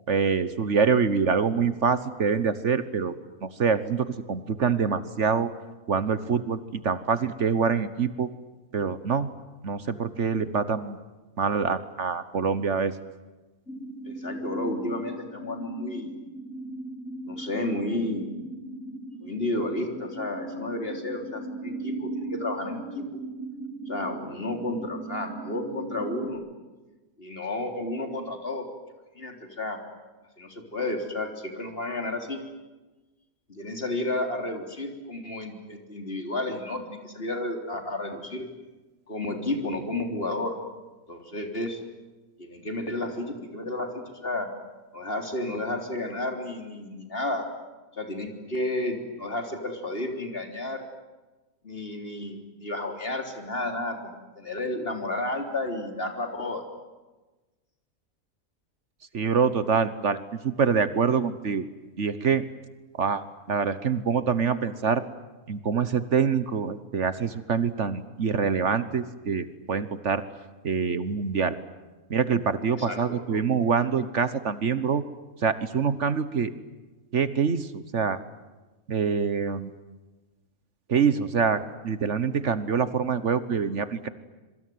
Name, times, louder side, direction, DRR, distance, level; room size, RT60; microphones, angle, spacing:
voice 1, 0.1-3.2 3.4-5.5 5.9-8.3 8.7-9.3 9.6-11.0 11.4-12.9 59.1-61.6 62.0-62.4 62.9-65.0 65.5-70.2 70.6-71.6 72.1-75.0 75.4-76.5 77.1-78.2 78.9-79.7 80.9-84.1, right 6 dB, 60° right, 13 dB, 1.4 m, -25 dB
sound 1, 13.7-26.3, right 2 dB, 65° left, 7.7 m, -38 dB
voice 2, 14.0-16.1 17.2-18.3 19.2-23.0 23.9-26.4 27.2-28.7 29.2-29.8 30.4-32.4 33.5-38.5 39.1-40.6 41.1-41.8 42.4-43.9 44.2-44.5 44.9-47.5 47.9-50.8 51.6-56.6 72.8-73.4, left 2 dB, 40° left, 4 dB, 3.9 m, -32 dB
26.5 x 23.5 x 9.4 m, 1.2 s
omnidirectional pair, 1.5 m